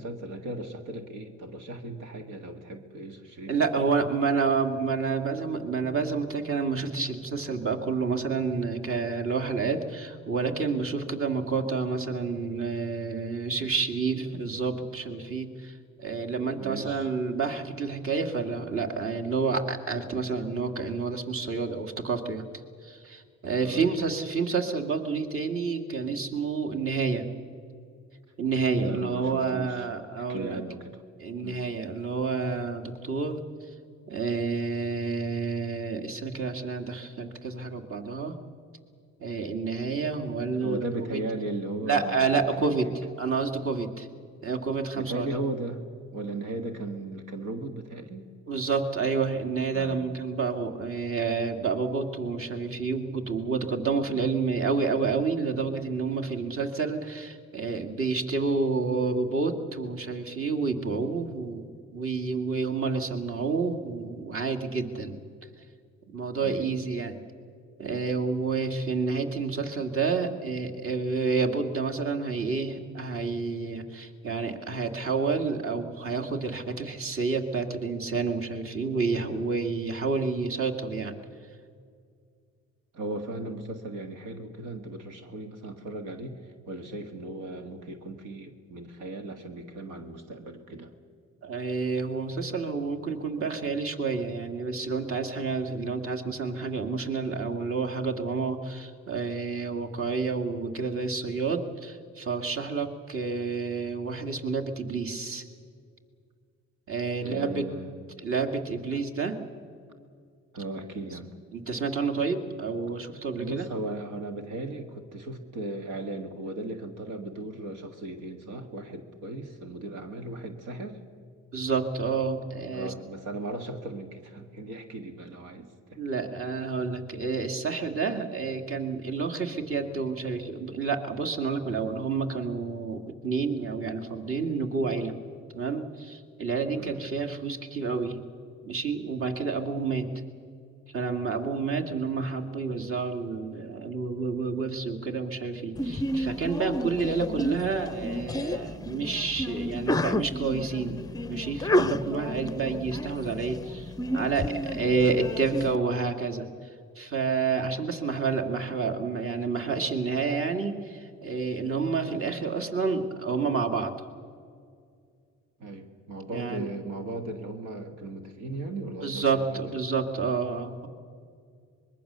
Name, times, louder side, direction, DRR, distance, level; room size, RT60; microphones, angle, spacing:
voice 1, 0.0-3.9 16.5-17.1 23.6-23.9 28.7-29.9 30.2-31.0 31.4-31.6 40.6-42.9 44.9-45.8 46.1-48.3 49.7-50.0 66.4-66.6 82.9-86.4 86.7-90.9 107.2-108.0 108.9-109.0 110.5-111.4 113.3-121.0 122.7-126.0 136.7-137.0 165.6-169.6, right 2 dB, 85° right, 5 dB, 1.8 m, -37 dB
voice 2, 3.5-22.5 22.8-27.3 28.4-30.6 31.2-33.5 34.1-38.4 39.2-40.9 41.1-41.2 41.8-44.1 44.4-45.3 48.5-61.7 61.9-65.2 66.1-67.2 67.8-81.2 91.4-105.4 106.9-107.7 108.2-109.4 111.1-111.2 111.5-113.7 121.5-122.9 126.0-135.1 135.5-138.2 138.6-140.1 140.9-151.0 151.3-156.5 157.0-163.9 166.3-166.7 169.0-170.9, right 4 dB, 45° right, 3 dB, 2.2 m, -29 dB
Sneeze, 145.8-155.7, left 1 dB, 10° left, 0.6 m, -31 dB
24.5 x 21.5 x 6.9 m, 2.2 s
cardioid pair, 90°, 30 cm